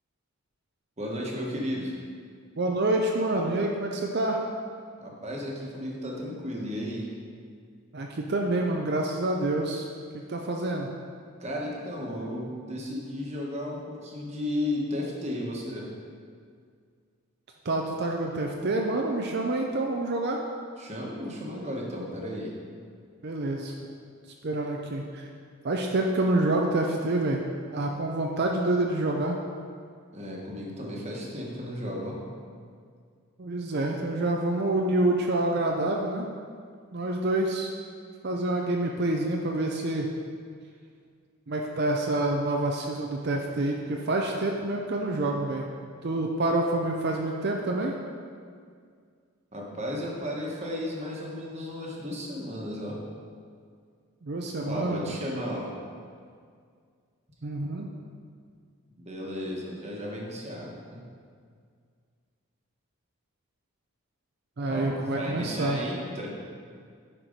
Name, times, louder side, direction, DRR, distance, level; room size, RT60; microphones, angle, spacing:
voice 1, 1.0-1.9 5.0-7.1 11.4-15.9 20.8-22.5 30.1-32.2 49.5-53.0 54.6-55.7 59.0-61.0 64.7-66.3, left 1 dB, 30° right, -2 dB, 1.3 m, -34 dB
voice 2, 2.6-4.4 7.9-9.8 10.3-10.9 17.6-20.4 23.2-23.7 24.4-25.3 25.6-27.4 27.7-29.4 33.4-36.2 36.9-37.7 38.2-40.1 41.5-45.7 46.0-47.9 54.2-55.0 57.4-57.9 64.6-65.8, right 2 dB, 45° right, 1 dB, 0.5 m, -27 dB
10.0 x 4.5 x 5.1 m, 2.1 s
head